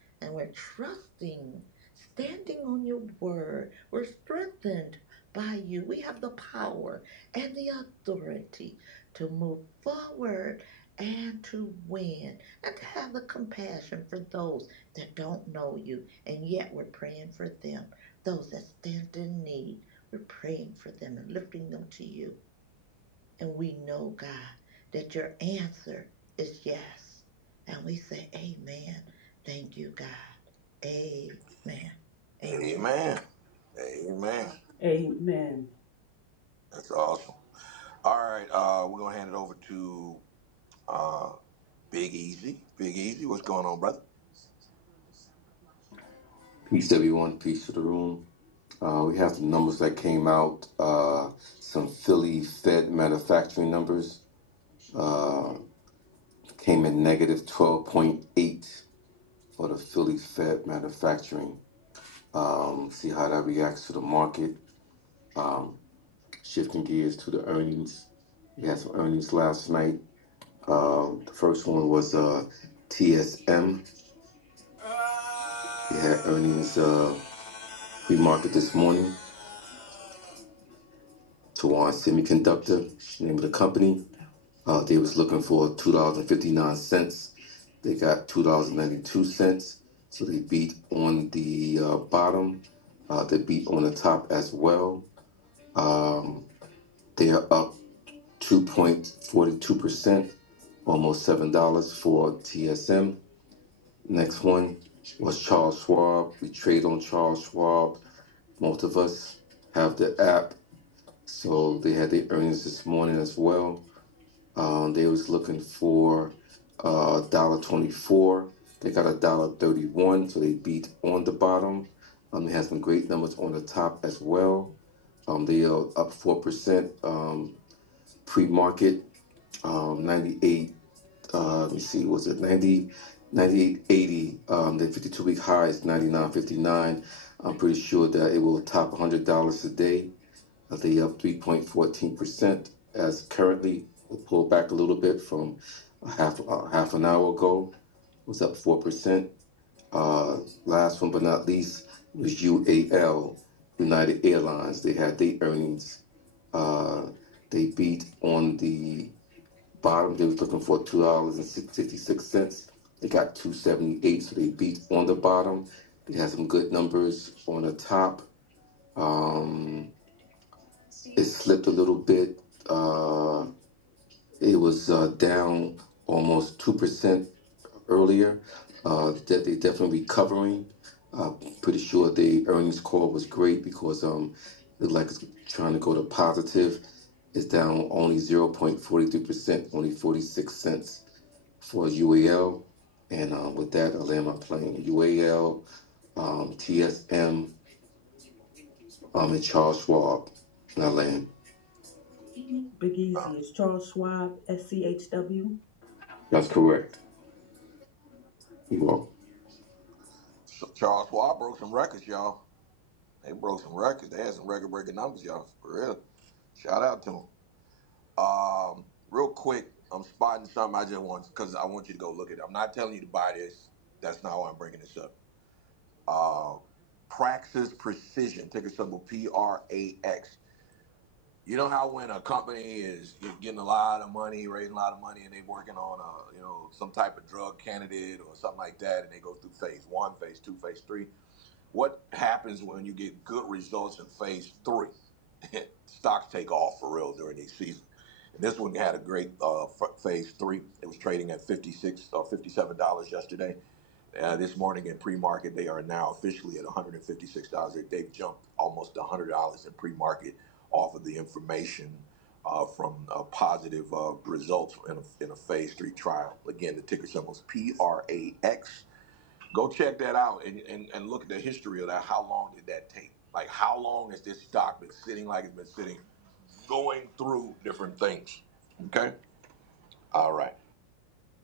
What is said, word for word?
And we're trusting, standing on your word. We're strengthened by you. We have the power and the authority to move forward and to win, and to have the compassion for those that don't know you, and yet we're praying for them. Those that stand in need, we're praying for them and lifting them to you. And we know, God, that your answer is yes. And we say amen. Thank you, God. Amen. Amen. Amen. Amen. That's awesome. All right, uh, we're going to hand it over to uh, Big Easy. Big Easy, what's going on, brother? Peace, everyone. Peace to the room. Uh, we have the numbers that came out, uh, some Philly Fed manufacturing numbers. Uh, came in negative twelve point eight for the Philly Fed manufacturing. Um, see how that reacts to the market. Um, shifting gears to the earnings. We had some earnings last night. Uh, the first one was uh, T S M. We had earnings uh, pre-market this morning. Taiwan Semiconductor, name of the company. Uh, they was looking for two dollars and fifty-nine cents. They got two dollars and ninety-two cents. So they beat on the uh, bottom. Uh, they beat on the top as well. Um, they are up two point four two percent, almost seven dollars for T S M. Next one was Charles Schwab. We trade on Charles Schwab. Most of us have the app. So they had their earnings this morning as well. Um, they was looking for uh, one dollar and twenty-four cents. They got one dollar and thirty-one cents, so they beat on the bottom. Um, they had some great numbers on the top as well. Um, they are up four percent um, pre-market. Um, ninety-eight, uh, let me see, was it ninety, ninety-eight eighty? Um, the fifty-two week high is ninety-nine fifty-nine. I'm pretty sure that it will top one hundred dollars today. Uh, they up three point one four percent as currently. We'll pull back a little bit from a half uh, half an hour ago. It was up four percent. Uh, last one but not least was U A L, United Airlines. They had their earnings. Uh, they beat on the bottom. They was looking for two dollars and sixty-six cents. They got two seventy-eight, so they beat on the bottom. They had some good numbers on the top. Um, it slipped a little bit. Uh, it was uh, down almost two percent earlier. Uh, that they definitely recovering. Uh, pretty sure the earnings call was great because um, it looked like it's trying to go to positive. It's down only zero point four three percent, only forty-six cents for U A L. And uh, with that, I'll land my plane. U A L, um, T S M, um, and Charles Schwab. And I land. Big Easy is Charles Schwab, S C H W. That's correct. You welcome. So Charles Schwab broke some records, y'all. They broke some records. They had some record-breaking numbers, y'all. For real. Shout out to them. Um, real quick, I'm spotting something I just want, because I want you to go look at it. I'm not telling you to buy this. That's not why I'm bringing this up. Uh, Praxis Precision, ticker symbol P R A X. You know how when a company is getting a lot of money, raising a lot of money, and they're working on a, you know, some type of drug candidate or something like that, and they go through phase one, phase two, phase three. What happens when you get good results in phase three? Stocks take off for real during these seasons. And this one had a great uh, phase three. It was trading at fifty-six or fifty-seven dollars yesterday. Uh, this morning in pre-market, they are now officially at one hundred fifty-six dollars. They've jumped almost one hundred dollars in pre-market off of the information uh, from uh, positive uh, results in a, in a phase three trial. Again, the ticker symbol is P R A X. Go check that out and, and, and look at the history of that. How long did that take? Like, how long has this stock been sitting like it's been sitting, going through different things? Okay? All right.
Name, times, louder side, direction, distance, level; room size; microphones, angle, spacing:
voice 1, 0.2-22.4 23.4-26.0 26.4-27.2 27.7-30.4 30.8-31.4 31.7-32.0 32.4-32.9 34.5-34.6, right 6 dB, 65° right, 1.9 m, -37 dB
voice 2, 32.4-33.2 33.7-34.6 36.7-40.2 40.9-41.4 41.9-44.0 44.4-44.5 203.1-203.3 210.5-212.4 213.2-216.0 216.6-217.2 218.2-218.8 219.1-219.7 219.9-223.6 224.0-225.1 226.1-226.6 227.1-230.3 231.5-241.1 241.7-244.9 245.4-247.8 248.1-253.5 254.1-260.3 260.7-262.0 262.4-268.8 269.4-273.1 273.3-276.0 276.5-278.4 278.8-279.2 280.1-280.5, right 9 dB, 85° right, 1.6 m, -32 dB
voice 3, 34.8-35.6 202.8-205.6, left 8 dB, 75° left, 1.9 m, -29 dB
voice 4, 46.6-48.2 48.8-54.2 54.8-55.7 56.4-58.8 59.6-61.6 61.9-64.5 65.3-65.7 66.4-68.0 68.6-70.0 70.7-73.9 75.9-77.2 78.0-79.1 80.3-80.4 81.5-84.3 84.7-89.7 90.1-92.6 93.1-95.0 95.7-96.4 97.2-100.3 100.6-103.1 104.0-104.8 105.0-108.2 108.6-109.4 109.7-110.5 111.3-113.8 114.6-116.3 116.8-118.5 118.8-124.7 125.3-127.5 128.3-129.0 129.5-130.7 131.3-140.1 140.7-142.6 142.9-143.8 144.1-147.7 148.3-149.2 149.9-153.4 153.8-156.0 156.5-157.1 157.5-159.1 159.8-162.6 163.0-168.1 169.0-169.9 170.9-172.3 172.7-173.5 174.4-175.7 176.1-177.2 177.9-187.1 187.3-191.0 191.6-192.6 193.1-195.8 196.2-197.5 198.8-200.2 200.7-201.3 201.8-202.6 206.1-207.0 208.7-209.0, left 5 dB, 55° left, 0.7 m, -25 dB
sound 1, 74.8-80.4, right 2 dB, 25° left, 1.3 m, -37 dB
10.5 x 3.9 x 4.4 m
omnidirectional pair, 2.2 m